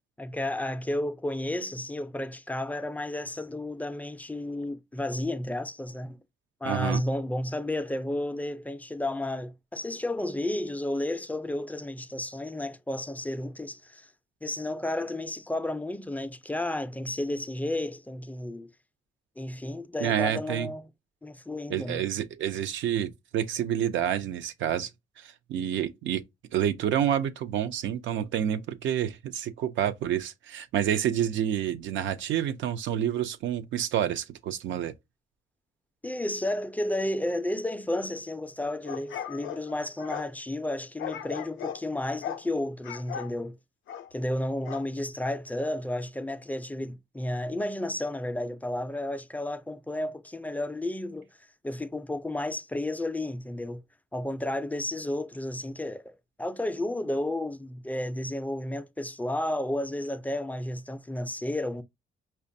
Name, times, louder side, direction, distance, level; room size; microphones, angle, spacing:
voice 1, 0.2-6.2 6.6-14.1 14.4-18.7 19.4-20.9 21.2-22.0 36.0-43.6 44.1-51.3 51.6-53.8 54.1-61.8, left 1 dB, 10° left, 0.3 m, -32 dB
voice 2, 6.6-7.0 20.0-20.7 21.7-24.9 25.2-26.2 26.5-34.9, right 10 dB, 75° right, 0.5 m, -28 dB
sound 1, 38.6-40.3 41.0-41.8 42.2-42.5 42.8-43.3 43.9-44.1 44.7-44.9, left 9 dB, 75° left, 0.4 m, -37 dB
5.0 x 2.2 x 2.6 m
cardioid pair, 90°, 20 cm